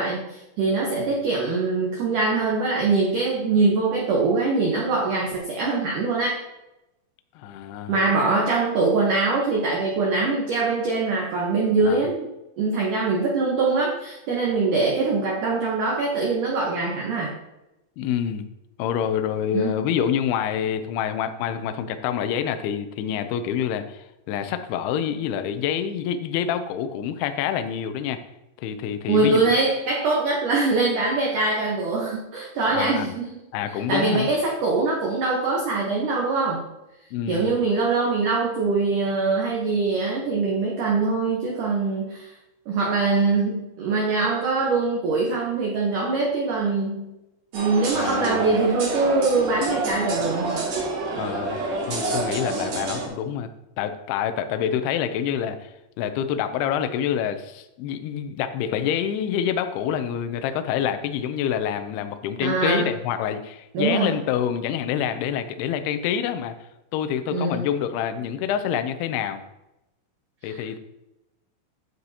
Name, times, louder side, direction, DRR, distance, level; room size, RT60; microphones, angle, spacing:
voice 1, 0.0-6.4 7.9-12.3 12.6-17.3 19.5-19.8 29.1-33.4 33.9-36.6 37.3-42.3 42.7-47.1 47.5-50.6 62.4-62.9 63.7-64.1 67.3-67.7 70.4-70.8, right 3 dB, 80° right, -2 dB, 1.8 m, -23 dB
voice 2, 7.4-8.0 11.8-12.0 18.0-18.5 18.8-28.2 28.6-29.6 32.7-33.2 33.5-34.3 37.1-37.5 48.0-48.4 51.1-51.6 51.9-53.5 53.8-66.5 66.9-69.4 70.4-70.8, left 9 dB, 85° left, 9 dB, 2.3 m, -27 dB
sound 1, 47.5-53.1, right 3 dB, 50° right, 2.3 m, -28 dB
9.4 x 7.9 x 2.8 m, 0.93 s
omnidirectional pair, 5.3 m